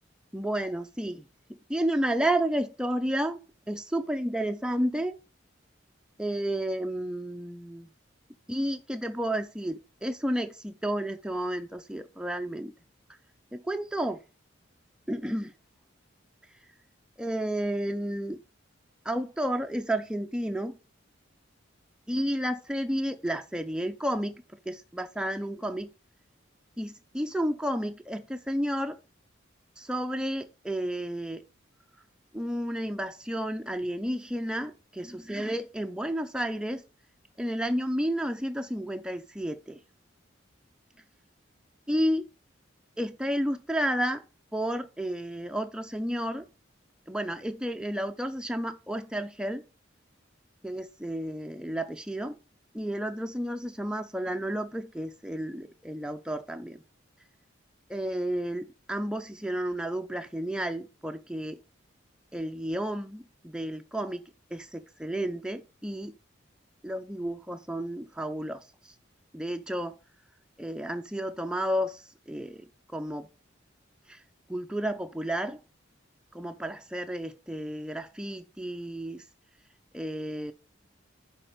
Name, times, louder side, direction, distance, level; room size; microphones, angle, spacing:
voice 1, 0.3-1.3 1.7-3.4 3.7-5.2 6.2-7.9 8.5-12.7 13.5-14.2 15.1-15.5 17.2-18.4 19.0-20.8 22.1-25.9 26.8-29.0 29.8-31.4 32.3-36.8 37.4-39.8 41.9-42.3 43.0-44.2 44.5-46.5 47.1-49.6 50.6-52.4 52.7-56.8 57.9-61.6 62.3-64.2 64.5-66.2 66.8-68.9 69.3-70.0 70.6-73.3 74.1-74.2 74.5-75.6 76.3-79.2 79.9-80.5, right 1 dB, 5° right, 0.5 m, -31 dB
10.5 x 4.0 x 5.1 m
head